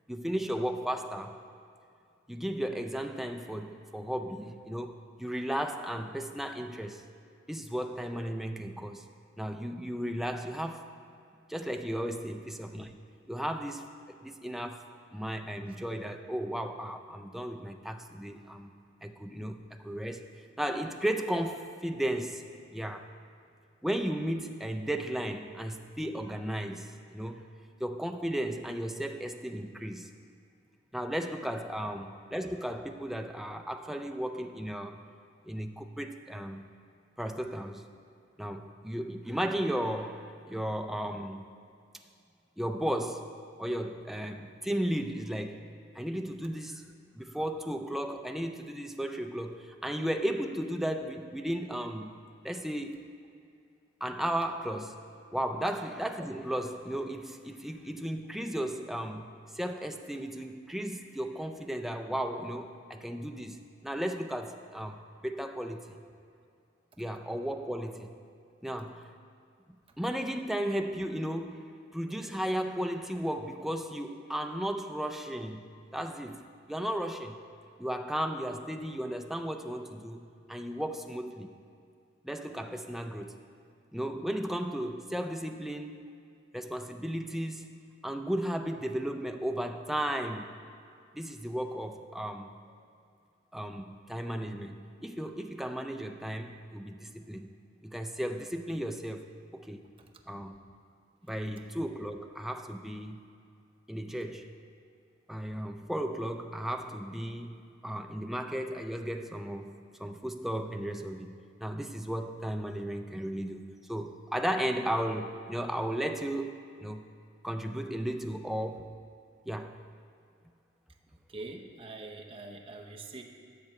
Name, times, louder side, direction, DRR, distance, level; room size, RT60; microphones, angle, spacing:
voice 1, 0.1-1.4 2.3-7.0 7.5-9.0 9.4-11.0 11.5-13.0 13.3-14.8 15.1-18.7 19.0-23.1 23.8-27.4 27.8-30.1 30.9-35.0 35.5-36.7 37.2-37.8 38.4-41.5 42.6-45.7 45.9-52.1 52.4-53.0 54.0-55.0 55.3-66.0 67.0-68.1 68.6-69.1 70.0-75.6 75.9-77.4 77.8-81.5 82.2-83.3 83.9-86.1 86.5-90.5 91.1-92.6 93.5-97.5 97.8-99.9 100.3-100.6 101.3-103.2 103.9-104.5 105.3-109.7 110.0-117.0 117.4-118.9 119.5-119.8, equal, ahead, 5 dB, 0.4 m, -35 dB
voice 2, 121.3-123.2, right 3 dB, 30° right, 1 dB, 0.7 m, -44 dB
15.0 x 6.6 x 3.1 m, 2.4 s
head